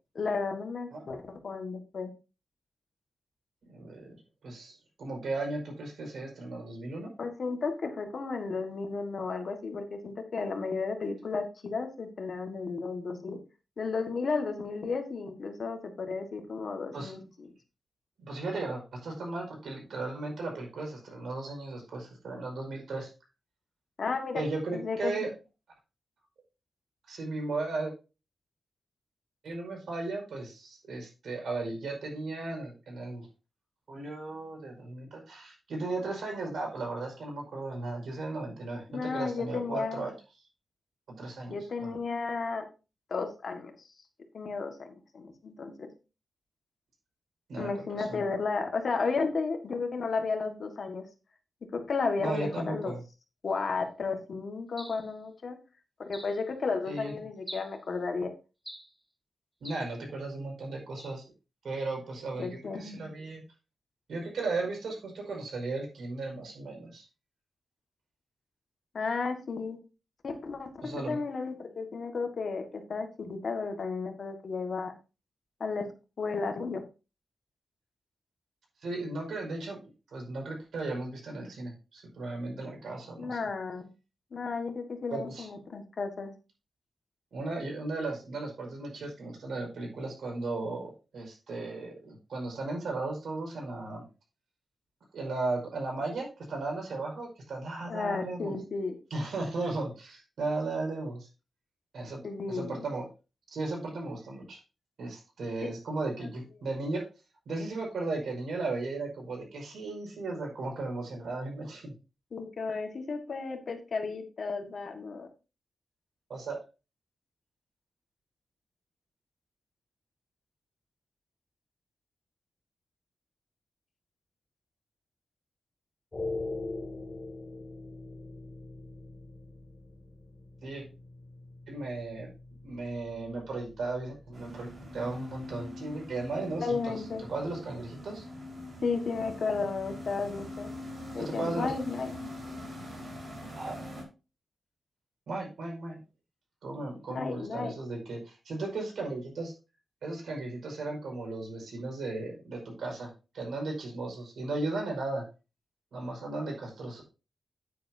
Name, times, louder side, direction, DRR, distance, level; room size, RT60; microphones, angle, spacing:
voice 1, 0.2-2.1 7.2-13.4 13.8-17.5 24.0-24.4 24.7-25.1 38.9-40.1 41.5-42.7 43.1-43.9 44.3-45.9 47.6-51.0 51.7-52.9 53.4-55.6 56.0-58.3 62.4-63.1 68.9-69.8 70.2-74.9 75.6-75.9 76.2-76.8 83.2-83.9 84.3-86.3 97.9-99.0 102.2-102.9 112.3-115.3 136.6-137.2 138.8-140.7 141.1-142.2 147.1-147.7, left 4 dB, 55° left, 6 dB, 1.7 m, -33 dB
voice 2, 3.7-4.2 4.4-7.1 16.9-17.2 18.2-23.1 24.4-25.3 27.1-27.9 29.4-33.3 33.9-40.1 41.1-41.9 47.5-48.2 52.2-53.0 56.9-57.1 59.6-61.2 61.6-63.4 64.1-67.1 70.8-71.2 78.8-79.8 80.1-83.4 85.1-85.5 87.3-94.0 95.1-98.5 99.1-101.3 101.9-102.2 102.5-103.1 103.5-104.6 105.0-107.0 107.5-111.9 116.3-116.6 130.6-130.8 131.7-132.3 132.6-137.0 137.3-138.2 141.2-141.7 143.5-143.8 145.3-146.0 146.6-149.5 150.0-155.2 155.9-157.0, right 3 dB, 85° right, 0 dB, 5.2 m, -36 dB
sound 1, 54.8-55.1 56.1-56.4 57.5-57.8 58.6-59.0 59.6-59.9 61.0-61.2, equal, 5° right, 1.6 m, -45 dB
sound 2, 126.1-136.3, left 3 dB, 25° left, 3.4 m, -43 dB
sound 3, 134.3-144.0, left 1 dB, 40° right, 4.7 m, -43 dB
9.8 x 9.0 x 2.8 m, 0.31 s
wide cardioid pair, 145°, 0 cm